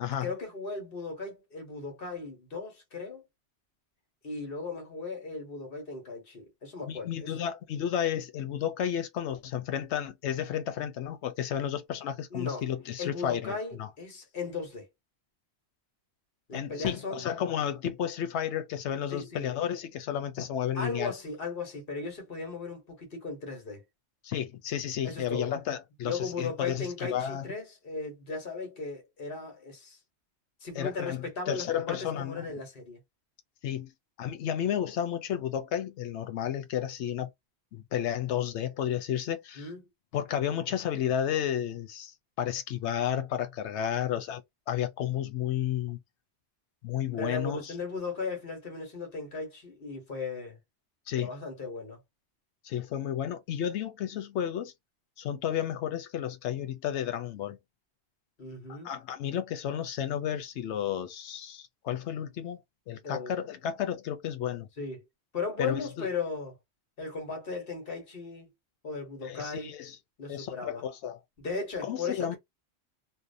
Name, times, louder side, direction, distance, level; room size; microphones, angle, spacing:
voice 1, 0.2-3.2 4.2-7.3 12.3-12.6 13.0-14.9 16.5-17.2 19.1-19.5 20.7-23.8 25.0-25.6 26.0-30.0 30.6-33.0 39.6-39.8 47.2-50.6 51.2-52.0 58.4-58.9 63.0-63.3 64.8-65.0 65.3-66.5 67.0-68.5 68.8-69.7 70.2-70.8 71.4-72.4, left 4 dB, 60° left, 1.3 m, -37 dB
voice 2, 6.9-13.9 16.5-21.1 24.2-27.4 30.7-32.5 33.6-33.9 34.2-37.3 37.7-39.7 40.1-44.4 44.7-46.0 46.8-47.7 51.1-51.3 52.6-54.7 55.2-57.6 58.7-62.6 62.9-64.7 65.6-66.1 69.2-70.0 70.3-71.2 71.8-72.4, left 10 dB, 90° left, 0.9 m, -32 dB
2.6 x 2.1 x 2.5 m
omnidirectional pair, 1.1 m